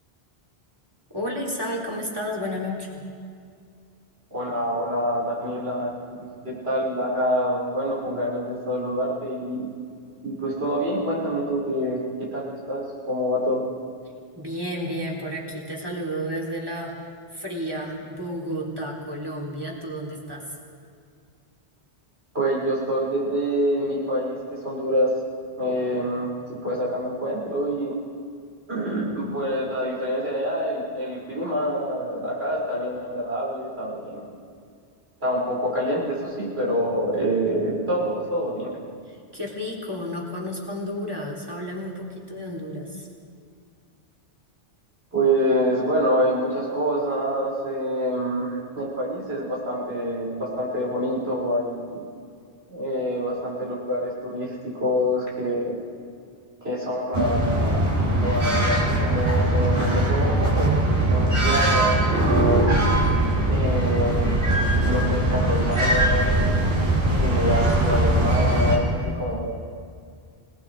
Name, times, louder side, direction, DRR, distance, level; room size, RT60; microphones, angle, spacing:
voice 1, 1.1-3.0 14.3-20.5 39.3-43.1, equal, 20° right, -2 dB, 4.1 m, -31 dB
voice 2, 4.3-9.7 10.2-13.6 22.3-25.1 25.6-27.9 28.7-34.3 35.2-38.7 45.1-52.0 52.7-55.7 56.6-60.7 61.1-62.6 63.5-64.6 64.8-66.2 67.1-69.5, equal, 75° right, -5 dB, 6.5 m, -26 dB
sound 1, 57.1-68.8, right 1 dB, 55° right, 4.9 m, -21 dB
29.5 x 19.0 x 5.1 m, 2.3 s
omnidirectional pair, 1.1 m